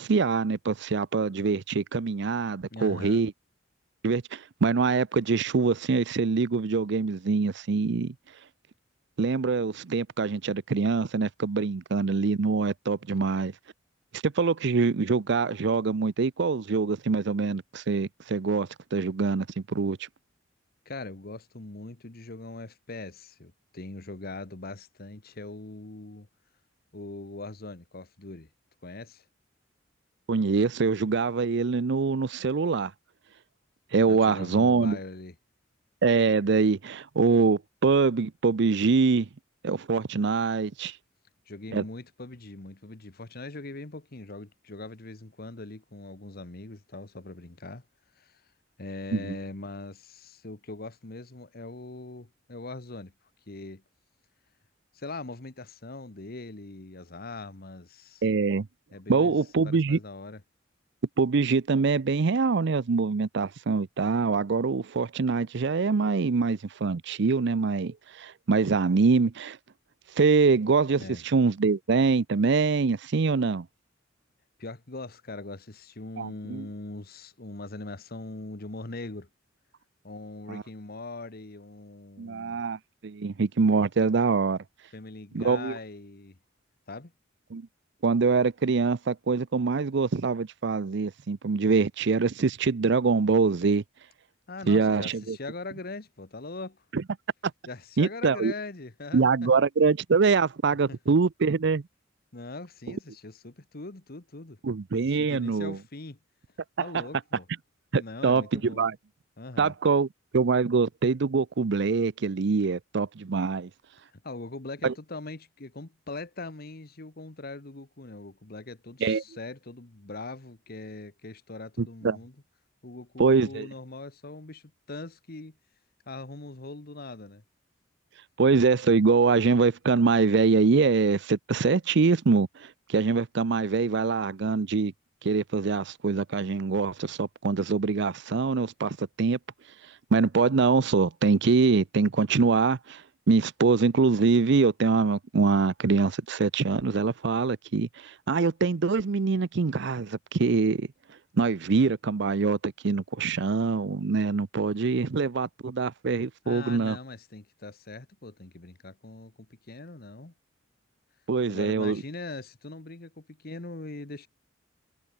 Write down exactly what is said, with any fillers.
passear, né? Passear para divertir, caminhada, Aham. correr, divertir. Mas numa época de chuva, assim, aí você liga o videogamezinho, assim, e lembra os tempos que a gente era criança, né? Fica brincando ali, não é top demais. Você falou que jo- jogar, joga muito aí. Qual os jogos, assim, mais ou menos, que você, que você gosta, que você tá jogando, assim, por último? Cara, eu gosto muito de jogar um F P S. Eu tenho jogado bastante, é o, o Warzone, Call of Duty. Tu conhece? Conheço, eu jogava ele no, no celular. É Ah, o tu jogava no Warzone, mobile ali. é daí o Pub, P U B G, é o Fortnite. Joguei É, muito P U B G, muito P U B G. Fortnite joguei bem pouquinho, jogo- jogava de vez em quando ali com alguns amigos e tal, só pra brincar. uhum. É, mas o que eu gosto mesmo é o, é o Warzone, porque, sei lá, a movimentação dele, as armas, é bem Mas o, o mais, parece mais PUBG, da hora. o P U B G também é bem real, né? As movimentações e tal. Agora o Fortnite já é mais, mais infantil, né? Mais, mais anime. Você gosta de É. assistir uns desenhos também, assim ou não? Pior que gosto, cara, gosto de assistir uns, umas animação de humor negro. Um Ah, Rick and Morty, um ah, sim. Rick and Morty é da hora. Family Igual Guy, sabe? quando eu era criança, a coisa que eu mais gostava de fazer, assim, pra me divertir, era assistir Dragon Ball Z. Ah, Você nossa, já já chegou. assisti agora grande, pô, tá louco. Já assisti agora Então, grande. e agora grande também, a saga Super, né? Não, sim, assisti o Super tudo, tudo, tudo. O Assisti do início ao Zeno, fim. Tá louco, pô. Não, é top muito bom. demais. Aham. Sabe qual que eu mais gostei do Goku Black ali? É top demais. Ah, o Goku Black é totalmente, é completamente o contrário do Goku, né? O Goku Black é todo É, sério, todo bravo, quer, quer estourar todo mundo. O pois Goku é, normal é só um bicho tanso que arruma uns rolos do nada, né? pois é, só igual a gente vai ficando mais velho aí, é, você tá certíssimo, que a gente vai ficar mais velho e vai largando de querer fazer as coisas que a gente gosta só por conta das obrigações, né, os passatempos, mas não pode não, só tem que, tem que continuar. Minha esposa, inclusive, eu tenho uma, uma criança de sete anos, ela fala que, ah, eu tenho dois meninos aqui em casa, porque nós vira cambalhota aqui no colchão, né, não pode levar tudo a ferro e fogo, Ah, não. não, mas tem que estar certo, pô, tem que brincar com, com o pequeno, não. Pois Agora é, eu, imagina se tu não brinca com o pequeno e deixa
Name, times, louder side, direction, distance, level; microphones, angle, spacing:
voice 1, 0.0-3.3 4.0-8.1 9.2-13.5 14.1-20.0 30.3-32.9 33.9-35.0 36.0-39.3 39.6-41.0 41.7-41.8 49.1-49.4 58.2-58.7 59.1-60.0 61.2-69.6 70.2-73.7 76.2-76.7 80.5-80.6 82.2-84.6 85.3-85.8 87.5-87.7 88.0-93.8 94.7-95.4 96.9-97.0 98.0-98.5 99.1-101.8 102.9-103.0 104.6-105.8 106.9-107.0 107.9-109.0 109.6-110.1 110.3-113.7 114.8-114.9 119.0-119.2 121.8-122.2 123.2-123.7 128.4-134.9 135.2-139.4 140.1-143.0 143.3-150.9 151.4-157.0 161.3-162.0, right 4 dB, 65° right, 0.5 m, -24 dB
voice 2, 2.7-3.3 20.8-26.3 26.9-28.5 28.8-29.2 34.1-35.3 41.5-47.8 48.2-48.4 48.8-53.1 53.5-53.8 54.9-58.2 58.9-59.3 59.6-60.4 71.0-71.2 74.6-79.3 80.0-82.6 84.9-86.4 86.9-87.1 94.5-96.8 97.7-99.5 100.9-101.0 102.3-104.6 105.1-106.2 106.8-107.5 107.9-108.9 109.4-109.7 114.1-122.3 122.8-125.6 126.1-127.4 156.4-160.3 161.5-164.3, left 2 dB, 50° left, 1.4 m, -41 dB
head